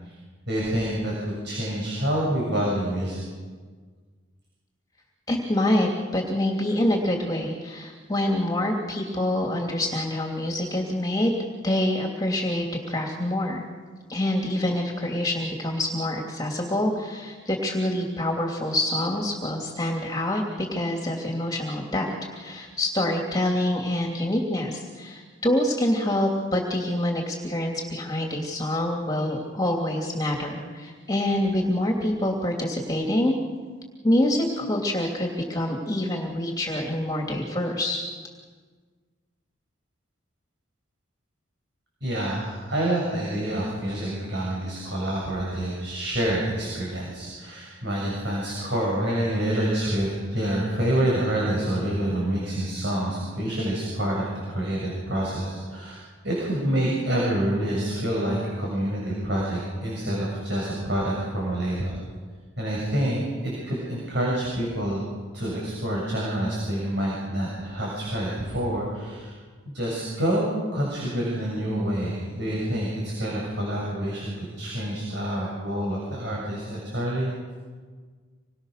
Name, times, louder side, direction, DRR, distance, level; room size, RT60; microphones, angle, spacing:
voice 1, 0.5-3.2 42.0-56.0 56.2-62.0 62.6-65.0 65.3-69.4 69.6-77.3, right 1 dB, 60° right, -3 dB, 7.0 m, -27 dB
voice 2, 5.3-11.3 11.6-13.6 14.1-33.4 34.0-38.0, left 1 dB, 20° left, 1 dB, 2.8 m, -26 dB
26.0 x 22.0 x 6.7 m, 1.5 s
head